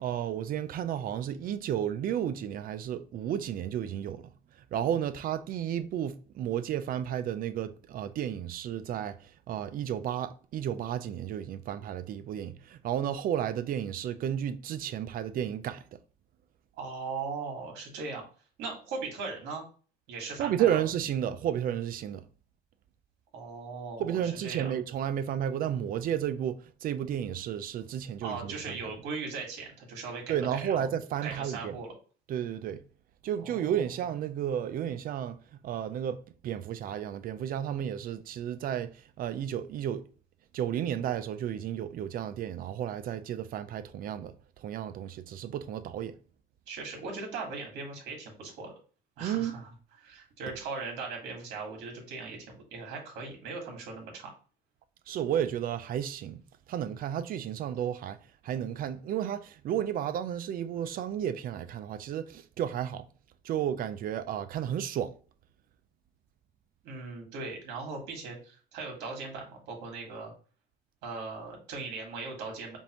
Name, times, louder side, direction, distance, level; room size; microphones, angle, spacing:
voice 1, 0.0-15.8 20.4-22.2 24.0-28.6 30.3-31.8 32.3-32.8 33.2-40.1 40.5-46.2 49.2-49.6 55.1-56.4 56.7-63.1 63.4-65.1, right 10 dB, 60° right, 0.5 m, -32 dB
voice 2, 16.8-18.2 18.6-19.7 20.1-20.8 23.3-24.7 28.2-30.8 31.2-31.9 33.4-33.8 46.7-48.7 49.2-49.7 50.0-54.3 66.8-70.3 71.0-72.8, right 4 dB, 90° right, 1.7 m, -39 dB
5.3 x 2.6 x 2.9 m
cardioid pair, 110°, 17 cm